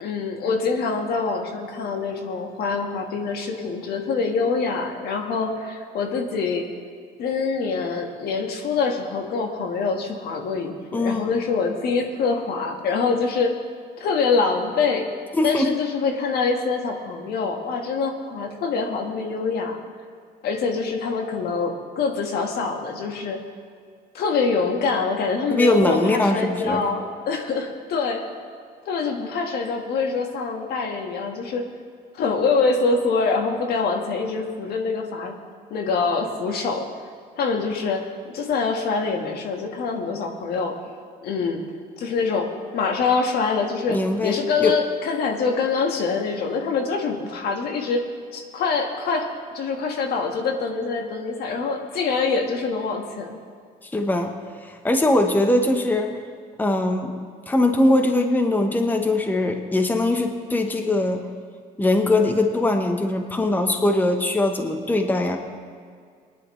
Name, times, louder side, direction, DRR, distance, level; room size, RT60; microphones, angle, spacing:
voice 1, 0.0-6.7 7.2-13.6 14.0-15.1 15.4-19.8 20.4-23.4 24.1-28.2 28.9-31.7 32.1-35.4 35.7-36.9 37.4-40.8 41.2-41.6 42.0-53.4, left 4 dB, 70° left, 3 dB, 1.6 m, -25 dB
voice 2, 10.9-11.3 15.3-15.7 25.5-26.8 43.9-44.3 44.6-44.7 53.8-54.3 54.6-56.1 56.6-57.1 57.5-61.2 61.8-65.4, left 1 dB, 10° left, 5 dB, 1.0 m, -21 dB
20.5 x 10.5 x 3.2 m, 2.1 s
cardioid pair, 110°, 17 cm